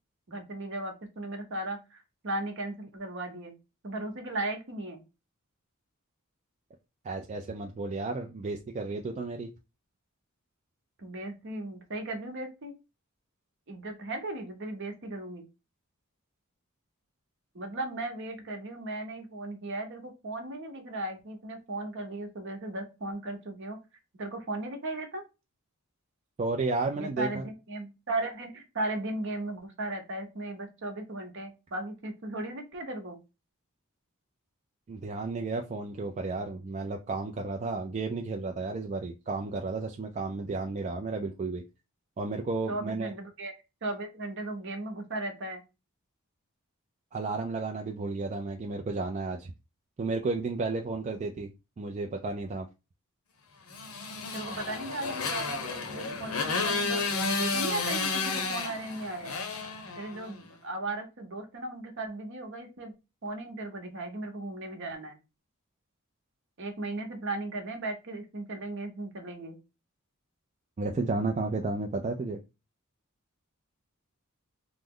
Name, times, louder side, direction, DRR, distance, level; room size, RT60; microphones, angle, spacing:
voice 1, 0.3-3.5 3.8-5.0 11.0-12.7 13.7-15.4 17.5-23.8 24.2-25.2 26.9-33.2 42.7-43.5 43.8-45.6 54.3-59.3 60.0-62.9 63.2-65.2 66.6-69.6, right 2 dB, 55° right, 4 dB, 0.9 m, -36 dB
voice 2, 7.0-9.5 26.4-27.4 34.9-41.6 42.2-43.1 47.1-49.5 50.0-52.7 70.8-72.4, right 3 dB, 30° right, 2 dB, 0.3 m, -32 dB
Motorcycle, 53.7-60.4, left 4 dB, 75° left, 0.7 m, -32 dB
3.2 x 2.0 x 3.6 m, 0.27 s
head